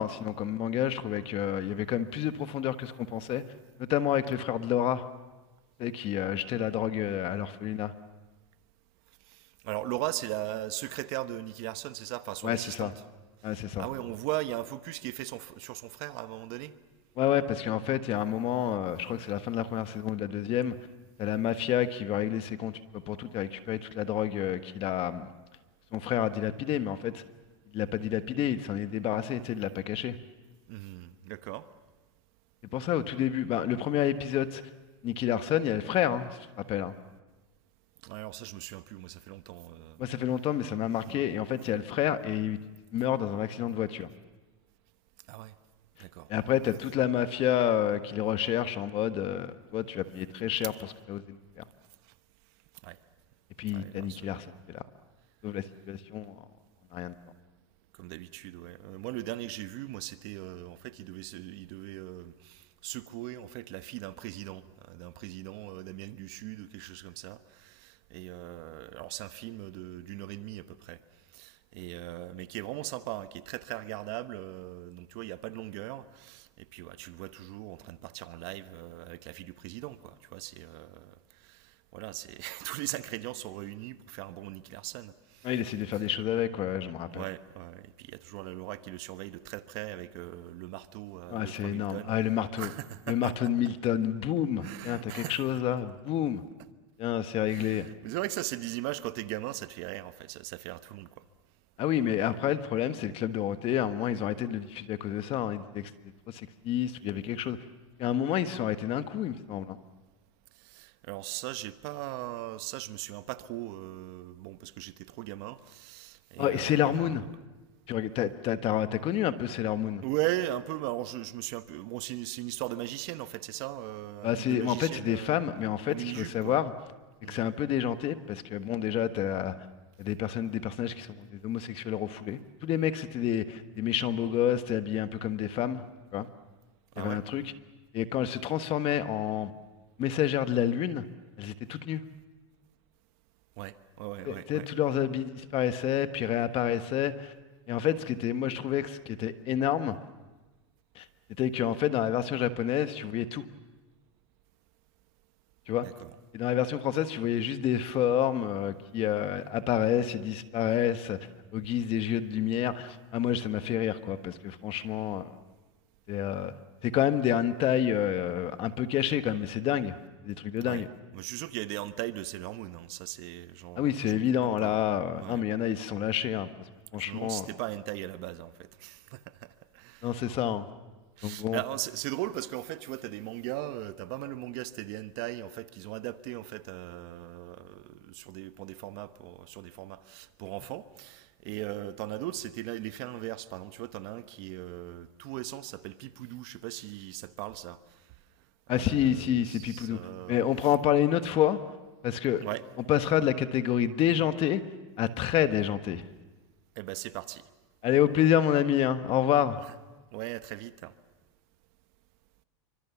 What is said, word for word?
Sinon, comme manga, je trouvais qu'il y avait quand même plus de profondeur que ce qu'on pensait, notamment avec les frères de Laura, tu sais, qui euh, jetaient la drogue euh, à l'orphelinat. Alors Laura, c'est la secrétaire de Nicky Larson, c'est ça? Enfin, son Ouais, c'est ça. assistante. Ouais, c'est ça. Ah ouais, on voit, il y a un focus qui est fait son- sur son frère à un moment donné. Ouais, ouais, parce qu'en fait, il y a un moment, euh, je crois que c'est la fin de la première saison ou de la deuxième, t'as la mafia qui veut régler ses comptes une fois pour toutes et récupérer toute la drogue euh, qu'il a, son frère a dilapidée, mais en fait, il l'a pas dilapidée, il s'en est débarrassé, tu sais, il l'a pas caché. Mhm, d'accord. C'est pour ça, au tout début, ben, le premier épisode, Nicky Larson, il y a le frère, hein, si tu te rappelles, hein. Ouais, alors ça, je me souviens plus, moi, ça fait longtemps. euh. Moi, ça fait longtemps, mais ça m'a marqué, et en fait, il y a le frère, et il meurt dans un accident de voiture. Ah ouais, d'accord. Et après, t'as toute la mafia euh, qui le recherche en mode, euh, toi, tu vas payer très cher pour ce que t'as osé nous faire. Ouais, Et puis, ouais, t'as bien Nicky sûr. Larson qui est là, sauve la situation en, en rien de temps. Comme d'habitude, ouais. Euh, moi, le dernier que j'ai vu, moi, c'était, euh, en fait, il devait, se- il devait euh, secourir en fait la fille d'un président, euh, d'un président euh, d'Amérique du Sud, ou quelque chose comme ça. Et euh, alors, c'est un film de- d'une heure et demie à peu près, et euh, mais qui est vraiment sympa, hein, qui est très très regardable. euh, donc, tu vois, il n'y a pas de longueur. Et puis, ouais, tu le vois toujours en train de partir en live euh, avec la fille du président, quoi. Tu vois, c'est euh, voilà, c'est tous les ingrédients sont réunis pour faire un bon Nicky Larson. Ouais, il essaie de faire des choses avec, ouais, je me rappelle. Ouais, ouais. Et puis il y a toujours la Laura qui le surveille de très près avec euh, le marteau euh, Ouais, de c'est énorme. trois mille tonnes. Ah, le marteau, le marteau de Milton, boum! Tiens, t'as quelque chose là? Boum! Tiens, c'est réglé. Mais c'est vrai que ça, c'est des images quand t'es gamin, ça te fait rire en fait, ça, ça fait rire tout le monde quoi. Ah oui, mais après, le problème, c'est le Club Dorothée. À un moment, ils ont arrêté de le diffuser à cause de ça, hein. Ils disaient que c'était trop sexiste, ou il y avait quelque chose. Et à un moment, ils se sont arrêtés d'un coup, il me semble, hein. Alors ça, j'ai pas, ça je me souviens pas trop, euh, bon parce que j'étais trop gamin. Oh, Et et euh, Sailor Moon! Tu reg- T'as, t'as- t'as- t'as connu un peu Sailor Moon? ouais, un peu. Mais alors je, je me suis un peu, bon c'est une, c'est une histoire de magicienne en fait, c'est ça, euh, un Bah, groupe de c'est, en fait, c'est magiciennes des euh, femmes, mais en en fait, ce qu'il faut mini-jupe. savoir, c'est que c'est un peu déjanté, parce que, bon, déjà, t'as, t'as des personnes, des personnages qui sont des homosexuels refoulés. Tous les mecs, c'était des, des méchants beaux gosses, t'es habillés un peu comme des femmes, tu vois. Il y Ah avait un ouais. truc. Et quand elles se transformaient en messagères de la lune, elles étaient toutes nues. Ouais, ouais, ouais, Tu ouais, sais, ouais. tous leurs habits disparaissaient, puis réapparaissaient. Et en fait, ce qui était, moi, je trouvais que ce qui était énorme, c'était qu'en fait, dans la version japonaise, tu voyais tout, tu vois. D'accord. Et dans la version française, tu voyais juste des formes euh, qui euh, apparaissent et disparaissent au guise des jeux de lumière. Ah, moi, ça m'a fait rire, quoi, parce que franchement, euh, c'est euh, c'est quand même des hentai euh, un peu cachés, quand même, mais c'est dingue, des trucs de Ouais. dingue. Moi, je suis sûr qu'il y a des hentai de Sailor Moon, hein. Ça c'est genre, Ah oui, c'est je les connais évident, pas. là. euh, non, Ouais. mais il y en a, ils se sont lâchés, hein, parce que Sinon, franchement, c'était pas un hentai à la base, en fait. euh, non, c'est ça, hein. Donc bon, Alors, c'est c'est drôle parce qu'en fait, tu vois, t'as des mangas, euh, t'as pas mal de mangas, c'était des hentai, en fait, qu'ils ont adaptés, en fait, euh, sur des, pour des formats, pour, sur des formats pour enfants. Et euh, t'en as d'autres, c'était là- l'effet inverse. Par exemple, tu vois, t'en as un qui est euh, tout récent, ça s'appelle Pipoudou. Je sais pas si ça te parle, ça. ah si, si, c'est Pipoudou. Mais Ça- on pourra en parler une autre fois, parce que Ouais. on passera de la catégorie déjanté à très déjanté. Eh ben, c'est parti. Allez, au plaisir, mon ami, hein. Au revoir. Ouais, à très vite.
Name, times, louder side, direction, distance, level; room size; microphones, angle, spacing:
voice 1, 0.0-3.4 3.8-5.0 5.8-7.9 12.4-12.9 13.4-13.8 17.2-20.7 21.2-25.3 25.9-27.2 27.7-30.2 32.7-34.6 35.0-36.9 40.0-42.6 42.9-44.1 46.3-50.7 51.1-51.6 53.6-54.8 55.4-56.4 56.9-57.1 85.4-87.2 91.3-92.7 93.1-96.4 97.0-97.9 101.8-105.9 106.3-107.6 108.0-109.8 116.4-117.2 117.9-120.0 124.2-126.7 127.3-129.5 130.0-135.8 136.1-136.3 137.0-137.5 137.9-139.5 140.0-141.0 141.4-142.0 144.2-147.3 147.7-150.0 150.9-151.0 151.4-153.4 155.7-155.9 156.3-161.2 161.5-165.3 166.1-166.5 166.8-169.9 170.2-170.9 173.8-176.5 176.9-177.5 180.0-180.7 181.2-181.6 198.7-200.0 200.3-201.6 202.0-202.4 202.9-204.6 205.0-206.0 207.8-209.6, left 11 dB, 35° left, 1.3 m, -29 dB
voice 2, 9.3-12.9 13.4-16.7 30.7-31.7 38.0-40.0 41.0-41.2 45.3-45.5 46.0-46.3 52.8-53.0 53.7-54.4 57.9-71.0 71.3-85.5 85.9-86.0 87.1-92.1 92.6-93.5 94.6-95.4 97.5-101.2 110.6-117.1 120.0-125.4 125.9-126.6 127.2-127.4 137.0-137.2 143.6-144.7 155.8-156.1 170.6-170.9 171.1-174.8 175.2-175.4 176.9-180.2 181.2-198.0 198.7-200.4 202.4-202.6 206.8-207.4 210.1-210.9, right 16 dB, 55° right, 1.1 m, -39 dB
27.5 x 25.0 x 7.1 m
supercardioid pair, 140°, 16 cm